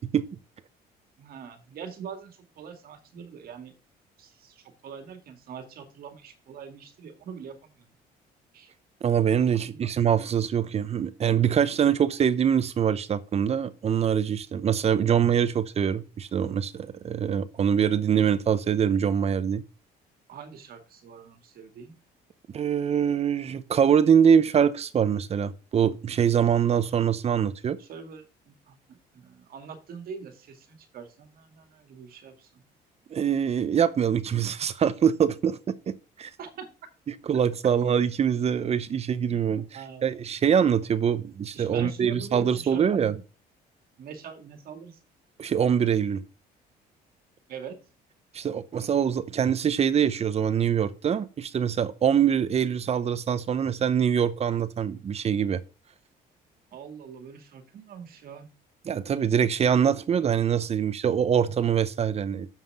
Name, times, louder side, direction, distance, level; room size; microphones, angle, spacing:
voice 1, 1.2-3.7 4.2-7.9 8.5-8.7 9.5-9.9 20.3-21.9 26.1-26.2 27.8-32.6 36.4-36.7 39.7-40.1 41.5-43.2 44.0-45.0 47.5-47.8 56.7-58.5, right 6 dB, 60° right, 2.1 m, -43 dB
voice 2, 9.0-19.6 22.5-27.8 33.1-35.6 35.9-36.0 36.2-36.3 37.1-39.7 40.0-43.2 45.4-46.2 48.3-55.6 58.9-62.5, right 8 dB, 40° right, 0.8 m, -24 dB
7.4 x 5.8 x 5.5 m
cardioid pair, 110°, 17 cm